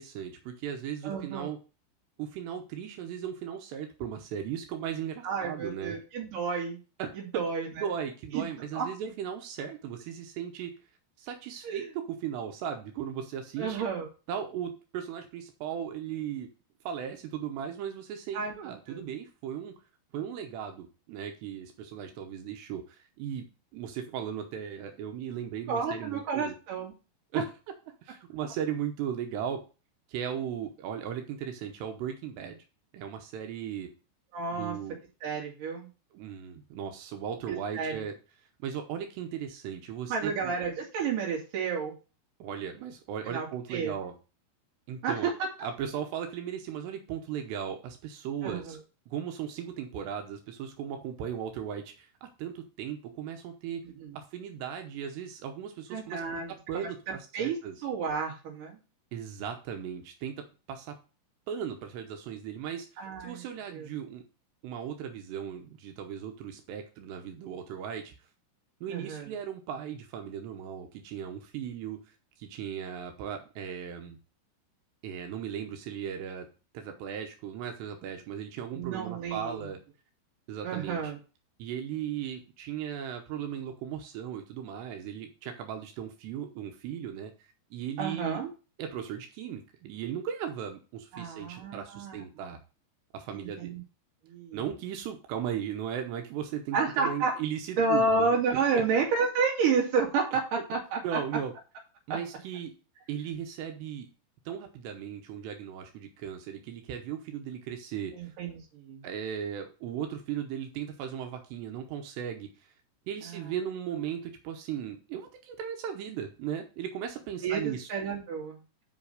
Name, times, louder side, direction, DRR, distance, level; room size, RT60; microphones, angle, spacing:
voice 1, 0.0-1.6 2.2-6.0 7.0-7.4 7.8-10.7 11.2-13.9 14.3-16.5 16.8-19.7 20.1-23.5 23.7-26.5 27.3-27.4 28.0-29.6 30.1-32.6 32.9-33.9 34.5-35.0 36.1-38.1 38.6-40.6 42.4-44.2 44.9-45.3 45.6-48.8 49.1-53.8 54.1-56.4 56.7-57.8 59.1-61.0 61.5-64.2 64.6-68.1 68.8-72.0 72.4-74.2 75.0-76.5 76.7-79.8 80.5-81.1 81.6-87.3 87.7-88.4 88.8-92.6 93.1-93.7 94.5-98.3 98.7-98.8 101.0-101.5 102.1-102.7 103.1-104.1 104.5-108.3 109.0-112.7 113.1-117.9, right 9 dB, 90° right, 5 dB, 3.1 m, -37 dB
voice 2, 1.0-1.5 5.2-6.8 7.2-7.9 8.3-8.5 8.7-8.9 11.6-11.8 13.6-14.1 18.3-18.5 18.9-19.1 25.7-26.9 34.3-34.8 35.2-35.9 37.5-38.0 40.1-41.9 43.3-43.9 45.0-45.3 48.4-48.8 54.0-54.2 55.9-57.6 57.8-58.8 63.0-63.4 63.7-63.9 68.9-69.3 78.8-79.7 80.6-81.2 88.0-88.5 91.1-92.2 93.3-93.8 94.2-94.6 96.7-97.3 97.8-101.2 108.2-109.0 113.2-113.5 117.4-118.6, right 4 dB, 55° right, -1 dB, 3.7 m, -31 dB
5.8 x 5.7 x 6.5 m, 0.33 s
omnidirectional pair, 4.8 m